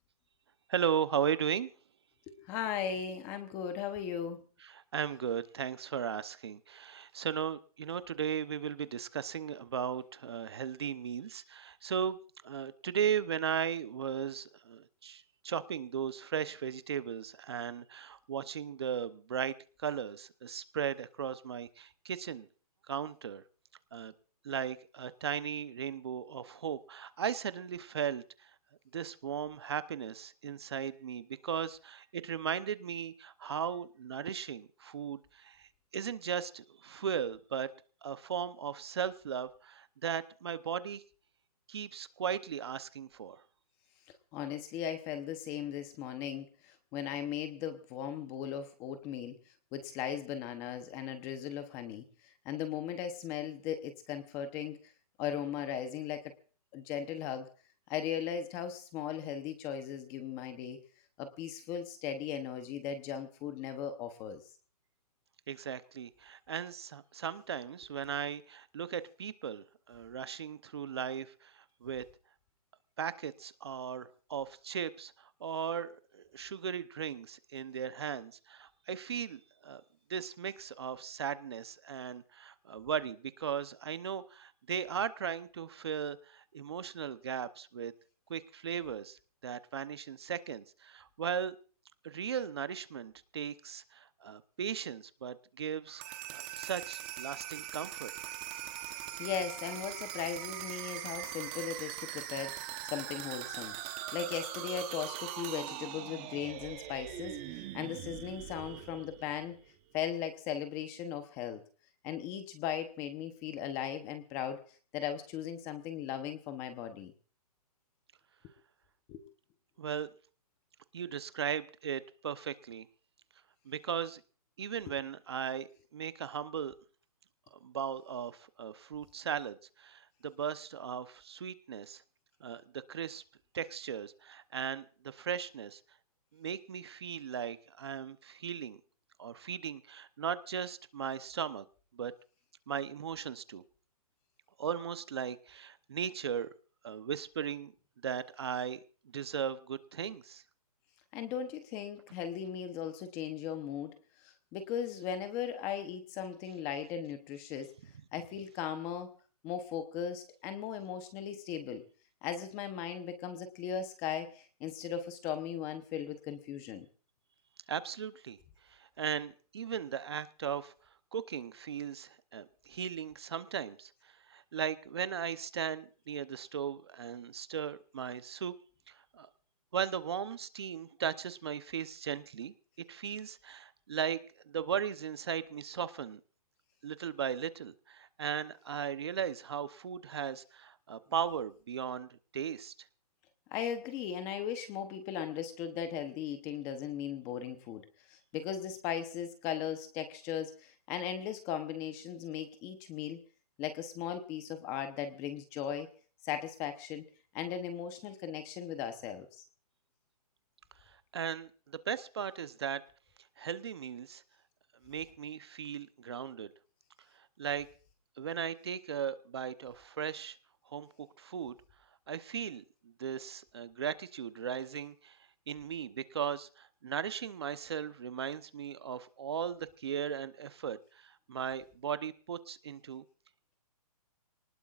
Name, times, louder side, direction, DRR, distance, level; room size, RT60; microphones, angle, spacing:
voice 1, 0.7-1.7 4.6-12.2 12.4-19.5 19.8-22.5 22.9-23.4 23.9-24.1 24.4-28.2 28.9-35.6 35.9-37.7 38.0-41.0 41.7-43.4 65.5-71.5 71.8-72.0 73.0-79.8 80.1-87.9 88.3-91.6 92.0-96.0 96.3-98.1 119.8-120.1 120.9-122.9 123.7-124.2 124.6-126.7 127.6-132.0 132.4-133.2 133.5-135.8 136.3-138.8 139.2-141.6 141.9-142.1 142.7-143.6 144.6-146.5 146.8-147.7 148.0-148.8 149.1-150.4 167.7-168.4 168.8-170.7 171.1-173.9 174.3-178.5 179.1-179.3 179.7-182.5 182.9-184.2 184.5-186.2 186.8-192.7 211.1-211.5 211.9-212.8 213.4-214.2 214.8-216.5 217.4-217.7 218.2-220.4 220.7-221.6 222.1-222.6 223.0-225.2 225.5-233.0, right 8 dB, 40° right, 13 dB, 0.8 m, -37 dB
voice 2, 2.3-4.4 44.3-49.3 49.7-54.8 55.2-56.3 56.7-57.5 57.9-60.8 61.2-64.4 99.2-109.6 109.9-111.6 112.0-114.6 114.9-117.1 119.1-119.2 124.9-125.0 151.1-154.0 154.2-157.7 158.1-159.1 159.4-161.8 162.2-166.9 193.5-197.8 198.1-203.2 203.6-205.9 206.2-207.0 207.3-209.4, left 9 dB, 10° left, 9 dB, 0.9 m, -38 dB
sound 1, 95.9-109.7, right 12 dB, 15° right, 1.0 m, -42 dB
24.5 x 19.0 x 2.5 m, 0.40 s
hypercardioid pair, 170°, 20 cm